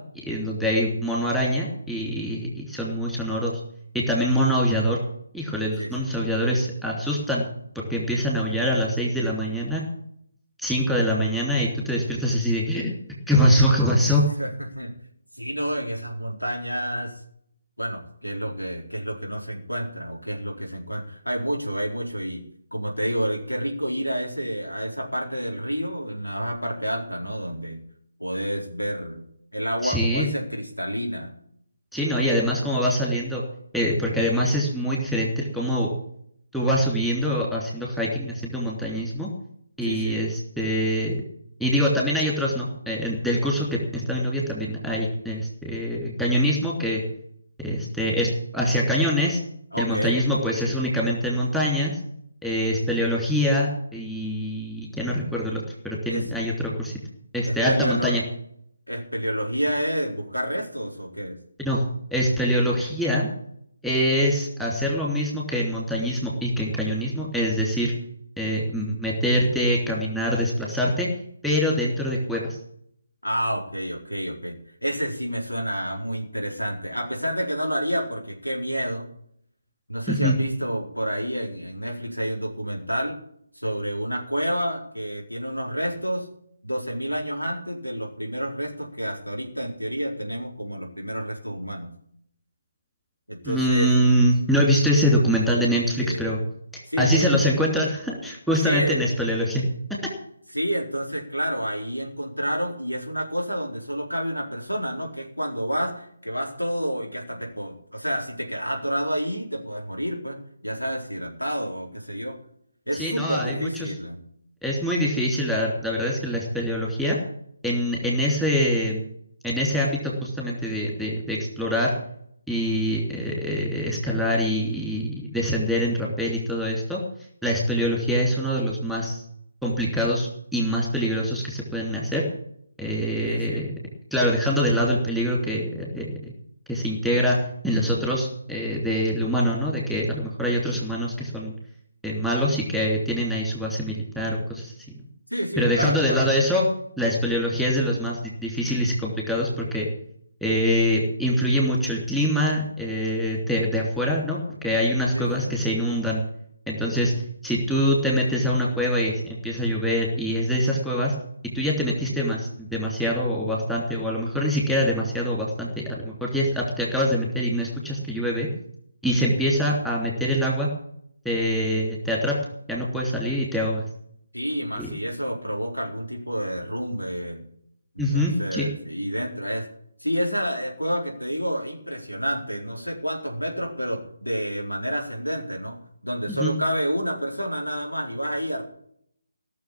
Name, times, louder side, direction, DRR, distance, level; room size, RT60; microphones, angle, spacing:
voice 1, 0.3-3.6 3.9-5.0 5.3-7.5 7.9-9.8 10.6-12.9 13.3-14.2 29.8-30.3 31.9-33.4 33.7-35.9 36.5-39.3 39.8-41.2 41.6-47.0 47.6-49.4 49.8-52.0 52.4-56.9 57.3-58.2 61.6-61.8 62.1-63.3 63.8-67.9 68.4-71.1 71.4-72.6 80.1-80.4 93.4-96.4 97.0-99.7 113.0-113.9 114.6-117.2 117.6-119.1 119.4-121.9 122.5-127.0 127.4-129.2 129.6-132.2 132.8-133.7 134.1-136.3 136.7-137.4 137.6-141.5 142.0-144.7 145.6-146.6 147.0-149.9 150.4-156.2 156.7-157.1 157.4-161.1 161.5-168.5 169.0-170.7 171.2-172.4 172.7-173.9 174.8-174.9 178.0-178.7 186.3-186.5, equal, 5° left, -4 dB, 3.1 m, -24 dB
voice 2, 5.8-6.1 14.4-14.9 15.4-17.1 17.8-22.4 22.7-27.8 28.2-29.3 29.5-31.3 32.2-32.4 39.8-40.2 49.7-50.2 56.1-56.3 57.5-58.2 58.9-61.4 73.2-79.1 79.9-83.2 83.5-86.3 86.6-91.9 93.3-93.9 96.0-96.3 96.9-97.4 98.6-99.0 100.5-112.4 112.9-114.2 133.2-133.6 145.3-146.3 155.1-155.5 174.3-177.4 177.9-179.7 180.0-188.6, equal, 85° left, 0 dB, 4.3 m, -29 dB
17.5 x 6.7 x 8.7 m, 0.68 s
figure-of-eight pair, 150°, 0 cm